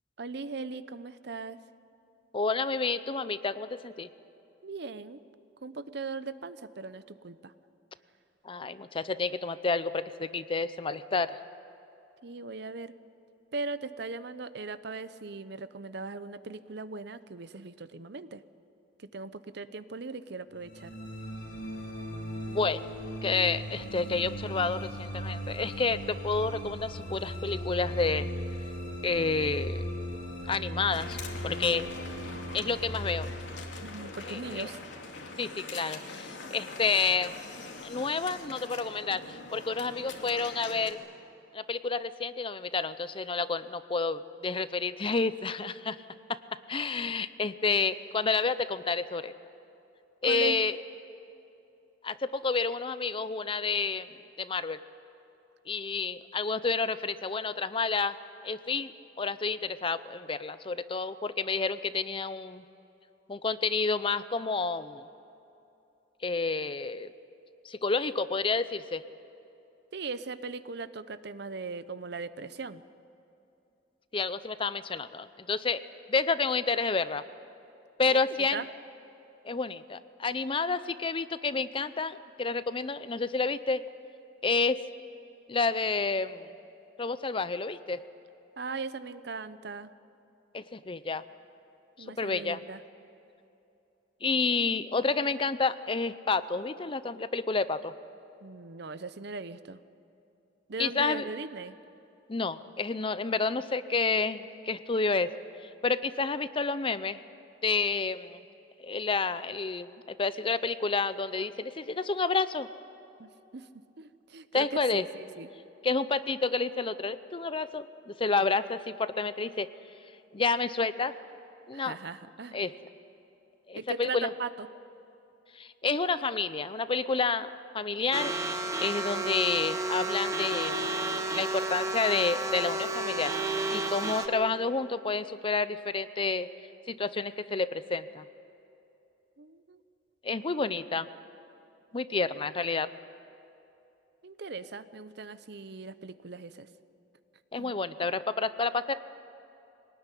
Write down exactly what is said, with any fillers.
Hola, Heli, ¿cómo estás? Hola, muy bien. ¿Y tu mamita? ¿Cómo te sentís? Bien, con un poquito de dolor de panza, pero no es tu culpa. Ay, muchacha, tiene que tomarte algo para que se te quite ese malestar. Sí, voy a ver. Pero te estaba llamando, era para ver si me recomendabas alguna película buena que hubieses visto últimamente. Que tengo un poquito de tiempo libre y quiero aprovechar. Bueno, que, este, que he observado recientemente. Es que te puedo recomendar sus puras películas de eh, animadas, porque es lo que más veo. Mm, porque Eh, eh, niños. sí, sí, claro. Este, nuevas no te puedo recomendar, porque unos amigos fueron a ver una película reciente y no me invitaron, entonces no la con- no puedo desreferirte a esa. Este, cuando la vea te contaré sobre. ¿Cuál es? Eh, hace poco vieron unos amigos una de, de Marvel y algunos tuvieron referencia buena, otras malas. En fin, ahora estoy interesada en verla, sobre todo porque me dijeron que tenía un, un contenido más como eh, psicológico, podría decirse. Sí, esa película toca temas de como la depresión. Si algo sí me estaba mencionando. Entonces, de esta tengo interés de verla. Es Pero así an- bonita. es bonita. Animada sí que he visto que me encanta, que la recomiendo, no sé si la viste, es la de Robo Salvaje, ¿lo viste? Ay, esa me encanta. Esa es bella, súper Demasiado bella. linda. Y otra que me encanta es Patos, ¿viste la, la película de Patos? Mm, no, esa sí no la he visto. ¿De dónde es? Quizás, ¿De Disney? no, es, no, en verdad no sé qué, qué estudio es, pero quizás has visto los memes de mm, la, el, el pedacito de la película donde dice, necesitas un abrazo. Creo ¿Sabes que cuál sí, es? sí, sí. Que es un patito que le dice al otro, necesitas un abrazo. Se lo abraza así fuertemente y dice, ¿ya me sueltas? No, esa, ¿De esa qué película. trata Pato? Es una familia, una película familiar, es donde hablan de la importancia de, de la unión familiar y cómo trabajando juntos pueden superar diferentes situaciones que se le presentan. Es muy bonita, muy tierna en realidad, Me interesa, me gustan así las películas esas. es muy bonita, ¿verdad? Para, para pasar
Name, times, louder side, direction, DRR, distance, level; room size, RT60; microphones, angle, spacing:
voice 1, 0.2-1.6 4.6-5.2 5.6-7.5 12.2-12.9 13.5-18.4 19.0-21.0 33.8-34.8 50.2-50.6 69.9-72.8 78.1-78.2 78.5-78.7 88.6-89.9 92.0-92.8 98.4-99.8 100.7-101.8 113.2-113.7 114.0-115.5 121.7-122.6 123.7-124.7 139.4-139.8 144.2-146.7 147.6-147.7, right 4 dB, 60° right, 14 dB, 0.8 m, -39 dB
voice 2, 2.3-4.1 8.4-11.4 22.5-22.8 23.2-28.3 29.0-29.8 30.4-31.2 31.4-31.9 32.5-33.3 34.2-34.7 35.4-37.4 37.8-41.0 41.5-46.0 46.3-46.4 46.7-49.3 50.2-50.8 52.0-54.1 54.4-54.8 55.7-58.2 58.4-62.6 63.3-65.0 66.2-67.1 67.6-69.0 74.1-75.8 76.1-77.2 78.0-78.6 79.4-83.8 84.4-84.8 85.5-86.5 87.0-88.0 90.5-91.2 92.2-92.6 94.2-97.9 100.8-101.3 102.3-105.3 105.8-107.2 107.6-108.4 108.8-112.7 114.5-115.0 115.8-119.7 120.3-121.1 121.7-122.0 122.5-122.7 123.7-124.3 125.5-128.3 128.8-130.9 131.3-133.3 133.7-136.5 136.9-138.2 140.2-141.1 141.9-142.9 147.5-148.9, left 4 dB, 30° left, 14 dB, 0.6 m, -29 dB
sound 1, 20.6-35.0, equal, 50° left, 7.7 m, -38 dB
sound 2, 30.9-40.9, left 3 dB, 80° left, 2.5 m, -43 dB
sound 3, 128.1-134.3, right 2 dB, 15° right, 1.2 m, -31 dB
23.5 x 19.0 x 10.0 m, 2.8 s
head